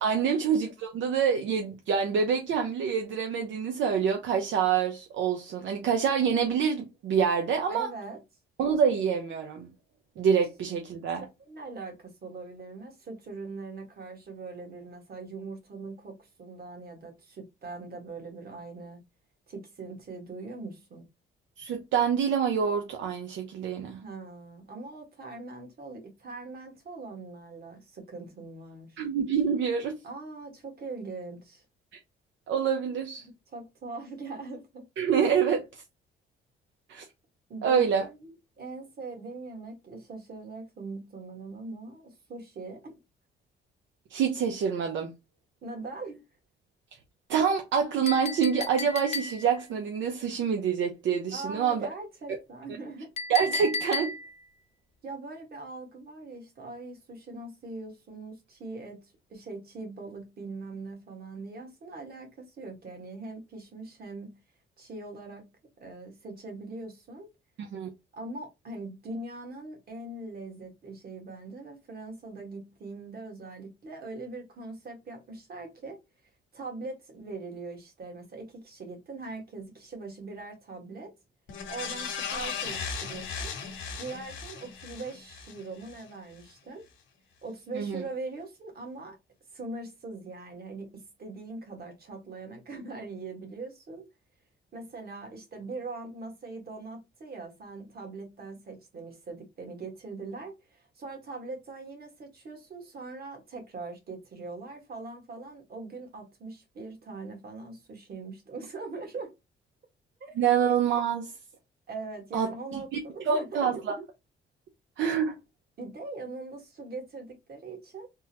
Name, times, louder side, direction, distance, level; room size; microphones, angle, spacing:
voice 1, 0.0-7.9 8.6-9.7 10.2-11.2 21.6-24.0 29.0-29.9 32.5-33.3 35.0-35.6 36.9-37.0 37.6-38.1 44.1-45.1 47.3-51.9 53.3-54.1 67.7-67.9 87.7-88.0 110.4-111.3 112.3-113.0 113.3-114.0 115.0-115.4, right 7 dB, 75° right, 0.7 m, -26 dB
voice 2, 7.7-8.2 11.2-19.0 19.5-21.0 24.0-29.0 30.0-31.6 33.2-34.9 37.5-42.9 45.6-46.2 51.3-53.1 55.0-64.4 64.8-65.5 65.8-67.3 68.1-76.0 76.5-81.1 81.7-83.5 84.0-86.9 87.4-89.2 89.5-94.0 94.7-109.3 110.2-110.4 111.9-114.1 115.8-118.1, right 3 dB, 50° right, 1.5 m, -41 dB
Chink clink, 48.1-49.6 53.2-54.4, left 3 dB, 35° left, 0.6 m, -34 dB
sound 1, 81.5-86.0 86.4-86.5, left 6 dB, 75° left, 1.0 m, -37 dB
3.6 x 2.1 x 2.8 m
cardioid pair, 90°, 20 cm